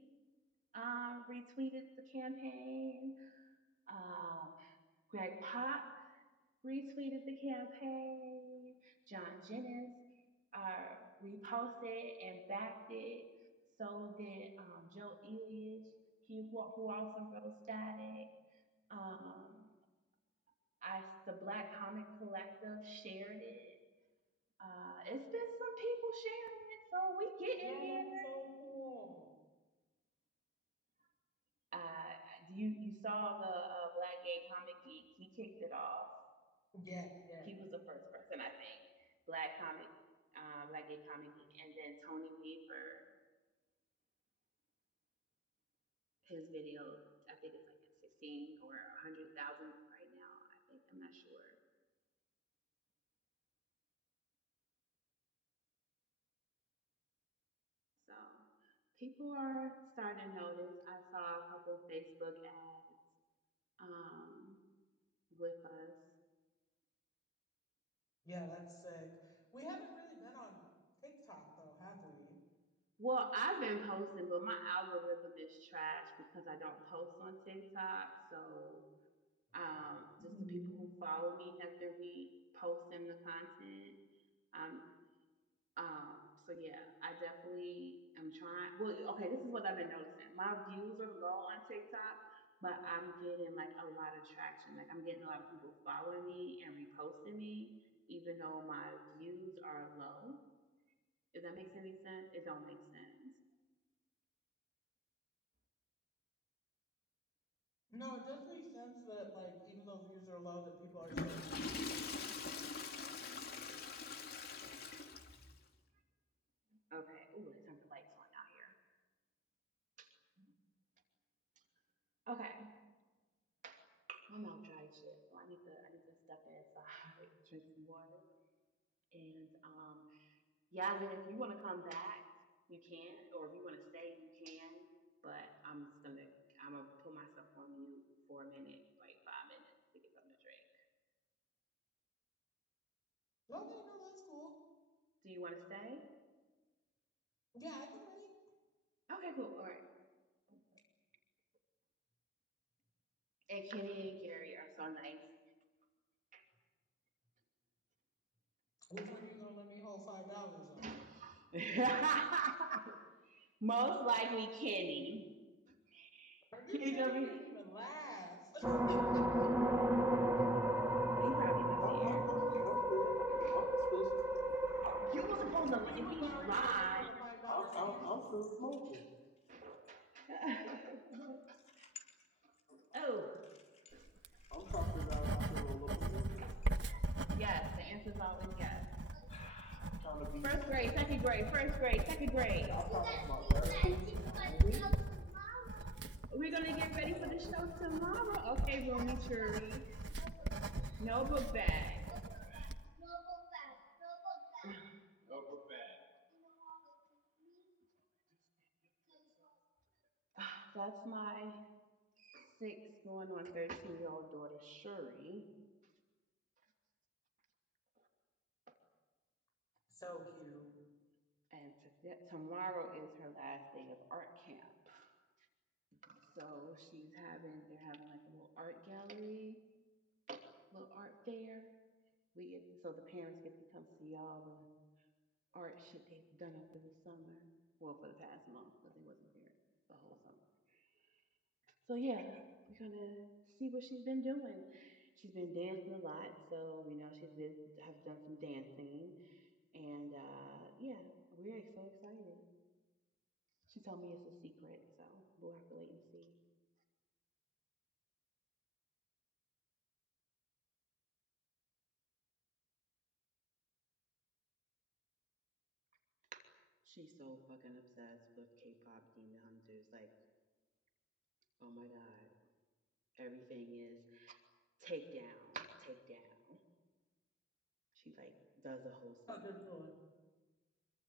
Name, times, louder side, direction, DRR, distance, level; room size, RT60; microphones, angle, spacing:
voice 1, 0.7-3.4 3.9-4.7 5.1-6.0 6.6-9.9 10.5-13.2 13.8-15.8 16.3-18.3 18.9-19.7 20.8-23.7 24.6-28.3 31.7-36.1 37.5-38.8 39.3-39.9 40.3-43.0 46.3-47.0 47.3-47.6 48.2-50.4 50.7-51.5 58.1-58.4 59.0-62.9 63.8-64.6 65.3-65.9 73.0-78.8 79.5-82.3 82.5-84.0 84.5-84.8 85.8-97.8 98.1-100.4 101.3-103.3 116.9-118.7 120.0-120.1 122.3-122.7 123.6-123.8 124.1-126.0 126.3-128.2 129.1-130.0 130.7-132.2 132.7-134.8 135.2-138.0 138.3-139.7 140.1-140.6 145.2-146.1 149.1-149.8 150.5-150.6 153.5-155.2 156.3-156.4 159.0-159.1 160.8-162.8 163.6-165.3 165.9-166.4 166.7-167.4 170.1-170.3 171.0-172.2 173.4-173.6 174.8-177.1 179.5-181.9 182.9-183.5 183.9-184.1 186.3-188.8 189.1-189.8 190.4-202.7 203.0-205.0 205.3-206.0 206.3-206.9 207.4-207.7 209.1-209.5 210.3-211.6 212.2-212.8 213.0-215.4 221.5-221.7 222.0-225.1 226.1-229.6 230.3-230.4 230.7-231.7 232.4-233.3 233.7-234.6 235.5-237.4 237.8-239.5 239.9-240.1 241.9-242.4 242.7-243.2 243.6-249.1 249.7-252.4 253.8-256.3 266.3-266.4 266.9-270.1 271.6-272.3 273.2-274.4 274.8-276.6 278.2-278.3 278.6-279.2, right 3 dB, 45° right, 3 dB, 3.0 m, -45 dB
voice 2, 27.6-29.3 36.7-37.5 68.2-70.6 71.0-72.4 80.2-80.8 107.9-112.0 143.5-144.5 147.5-148.3 158.9-160.9 166.5-169.0 169.4-169.5 175.9-178.3 220.0-220.7 279.3-279.9, equal, 20° left, 4 dB, 8.0 m, -50 dB
Water / Toilet flush, 111.0-115.5, left 3 dB, 60° left, 3.0 m, -44 dB
sound 1, 168.6-177.1, right 1 dB, 15° right, 1.7 m, -35 dB
voice 3, 171.8-174.2 177.5-179.0 181.8-181.9 184.5-186.6 189.3-190.5 192.7-194.0 194.2-194.8 197.1-197.5, left 1 dB, 40° left, 1 dB, 4.6 m, -43 dB
Writing, 184.1-202.8, right 1 dB, 90° right, 1.4 m, -39 dB
26.5 x 24.0 x 9.4 m, 1.2 s
head